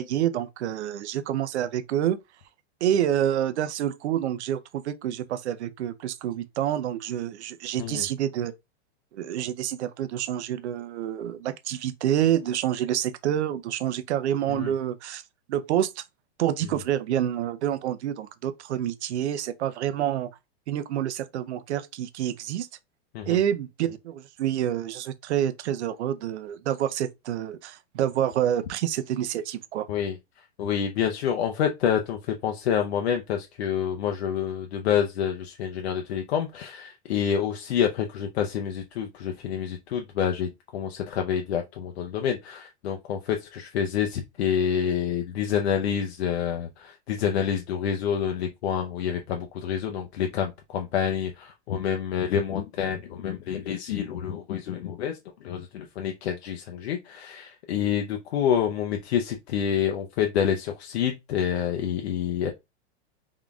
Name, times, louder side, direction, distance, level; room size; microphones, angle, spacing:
voice 1, 0.0-2.2 2.8-8.5 9.1-15.2 15.5-16.0 16.4-20.3 20.7-22.7 23.3-29.9, right 11 dB, 90° right, 0.6 m, -27 dB
voice 2, 29.9-62.5, left 8 dB, 70° left, 0.6 m, -28 dB
3.7 x 3.7 x 2.3 m
supercardioid pair, 175°, 33 cm